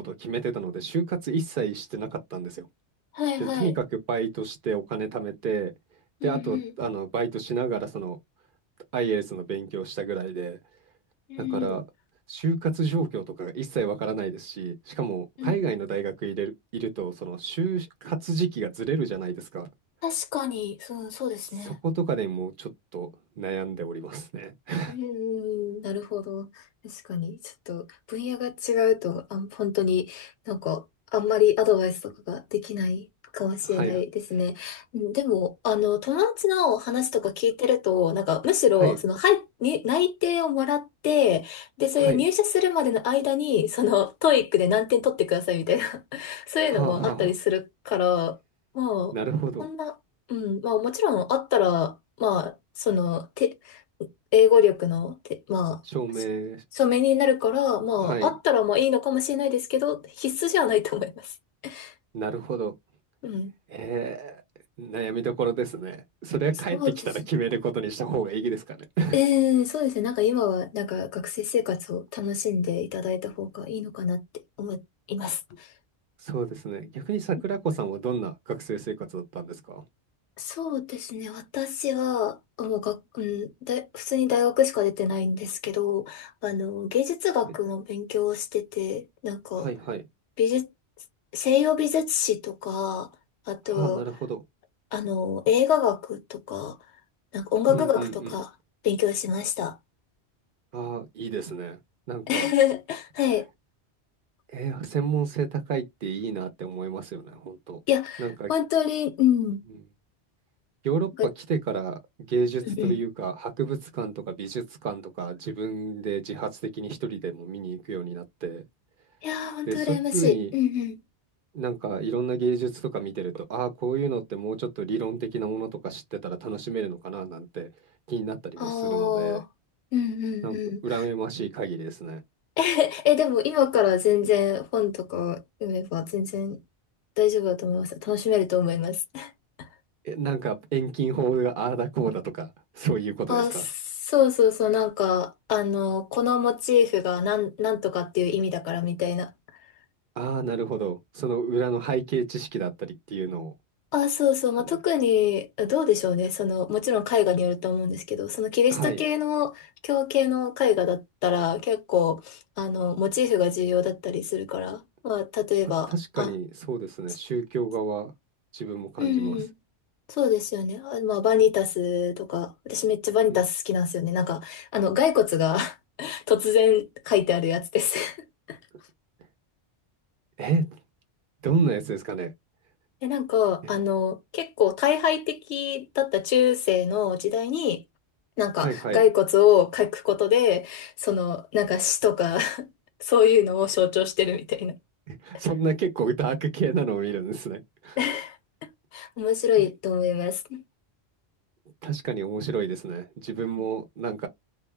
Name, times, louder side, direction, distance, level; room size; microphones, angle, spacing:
voice 1, 0.0-2.7 3.4-5.7 6.2-8.2 8.9-10.6 11.4-11.8 12.3-19.7 21.6-23.1 23.4-24.9 33.7-34.0 38.8-39.0 42.0-42.2 46.7-47.3 49.1-49.7 55.9-56.6 58.0-58.3 62.1-62.7 63.7-64.4 64.8-66.8 67.0-69.2 76.2-79.8 89.6-90.0 93.7-94.4 97.7-98.3 100.7-101.8 102.1-102.5 104.5-107.8 108.2-108.5 110.8-112.0 112.3-118.6 119.7-120.5 121.5-127.7 128.1-129.4 130.4-130.5 130.8-132.2 140.0-142.5 142.7-143.6 150.2-153.5 154.6-154.8 158.7-159.0 165.9-168.1 168.5-169.4 180.4-180.8 181.4-182.3 183.6-183.7 188.6-189.0 195.1-198.0 199.6-199.7 201.8-204.3, right 6 dB, 60° right, 0.7 m, -29 dB
voice 2, 3.1-3.7 6.2-6.7 11.3-11.8 15.4-15.6 20.0-21.8 24.9-26.5 26.8-27.4 27.7-30.8 31.1-33.1 33.3-48.4 48.7-49.1 49.6-49.9 50.3-51.9 52.2-53.8 54.3-55.8 56.7-61.3 61.6-61.9 63.2-63.5 66.7-67.0 69.1-74.2 74.6-74.8 75.1-75.4 80.4-89.7 90.4-90.7 91.3-93.1 93.5-94.0 94.9-96.8 97.3-98.5 98.8-99.8 102.3-103.5 107.9-109.6 111.2-111.3 112.7-113.0 119.2-121.0 128.6-129.5 129.9-130.8 132.6-136.6 137.2-139.3 143.3-143.5 144.1-149.3 153.9-166.3 169.0-169.5 170.2-178.2 178.5-178.6 183.0-187.8 188.4-192.7 193.0-194.8 198.0-198.3 198.6-200.6, left 9 dB, 85° left, 0.9 m, -25 dB
2.2 x 2.1 x 3.2 m
omnidirectional pair, 1.1 m